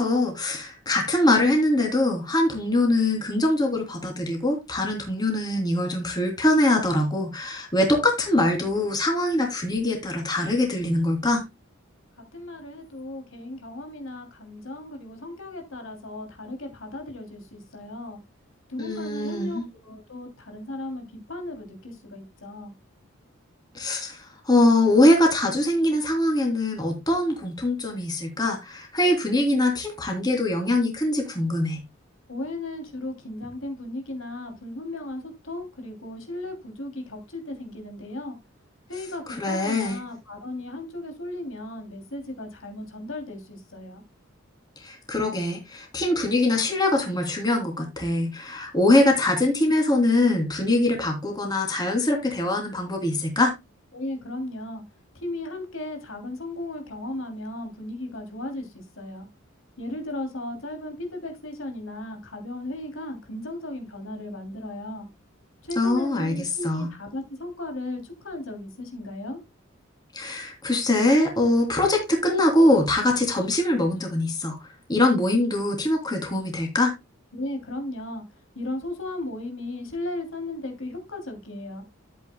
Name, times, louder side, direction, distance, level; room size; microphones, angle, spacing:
voice 1, 0.0-11.4 18.8-19.6 23.7-31.8 39.3-40.0 44.8-53.5 65.7-66.9 70.1-74.6 74.9-76.9, left 1 dB, 20° left, 3.1 m, -23 dB
voice 2, 12.3-18.2 18.7-22.7 32.3-38.4 38.9-44.0 53.9-54.8 55.2-59.2 59.8-65.0 65.6-69.4 77.3-78.2 78.6-81.8, left 1 dB, 75° left, 3.0 m, -35 dB
13.0 x 8.3 x 2.2 m
head